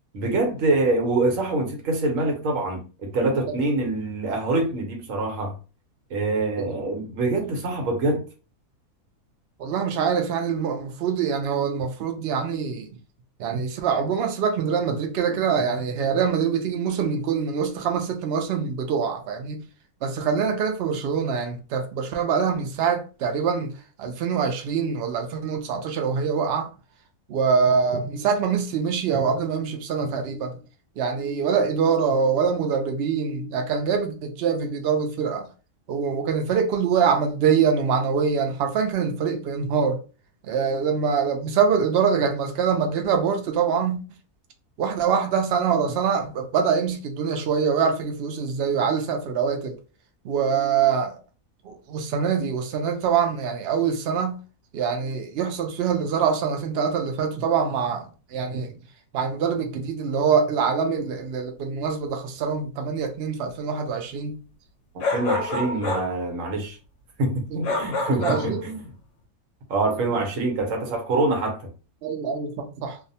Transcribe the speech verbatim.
بجد. آه، وصح، ونسيت كاس الملك طبعا ال ثلاثة اتنين اللي قهرتني دي بصراحه. آه، بجد صعبه بجد. والله مش عارف يعني الم- المفروض يعني هو المفروض يعني يعني سيبك عموما سيبك من ريال مدريد كده كده يعني هي ريال مدريد بتيجي موسم يكون من وسط خمس ست مواسم بتقع فاهمني. بس خلينا نتكلم في برشلونة يعني انت في برشلونة بقى لها من ساعة تقريبا ألفين وعشرين ولا ألفين وتسعتاشر وهي واقعة. ومن ساعة ما ميسي مشي أو قبل ما يمشي بسنة تقريبا يعني ولا إدارة ولا مدربين يعني كان جايب تشافي بيدرب الفرقة. وكان الفريق كله واقع ماديا ومعنويا حرفيا كان الفريق بينهار. آه، لما بسبب الإدارة اللي كانت ماسكاه لما جه بورت طبعا واحدة واحدة سنة ورا سنة ب- بدأ يمسك الدنيا شوية ويعرف يجيب فلوس ازاي ويعلي سقف الرواتب. و... والسنة دي والسنة دي طبعا يعني أول سنة يعني يحصد فيها اللي زرعه سنتين تلاتة اللي فاتوا طبعا مع يعني مع المدرب الجديد اللي هو العالمي اللي اللي بالمناسبة ده خسرهم تمانية اتنين في ألفين وواحد وعشرين. ألفين وعشرين، ما- معلش. ألفين وعشرين اه ألفين وعشرين كانت ساعتها ساعه كورونا حتى. أيوة أيوة صح صح.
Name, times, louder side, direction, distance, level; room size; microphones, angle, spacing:
voice 1, 0.1-5.6 6.1-8.2 64.9-66.8 67.2-68.9 69.7-71.7, right 2 dB, 65° right, 1.1 m, -25 dB
voice 2, 9.6-12.9 13.4-19.6 20.0-23.7 24.0-26.7 27.3-30.6 31.0-35.5 35.9-40.0 40.4-44.0 44.8-49.8 50.2-51.2 51.6-54.4 54.7-58.7 59.1-64.4 67.5-67.9 68.2-68.6 72.0-73.0, right 6 dB, 85° right, 0.5 m, -24 dB
sound 1, 65.0-66.2 67.6-68.6, left 3 dB, 65° left, 0.9 m, -27 dB
2.6 x 2.1 x 2.7 m
omnidirectional pair, 1.6 m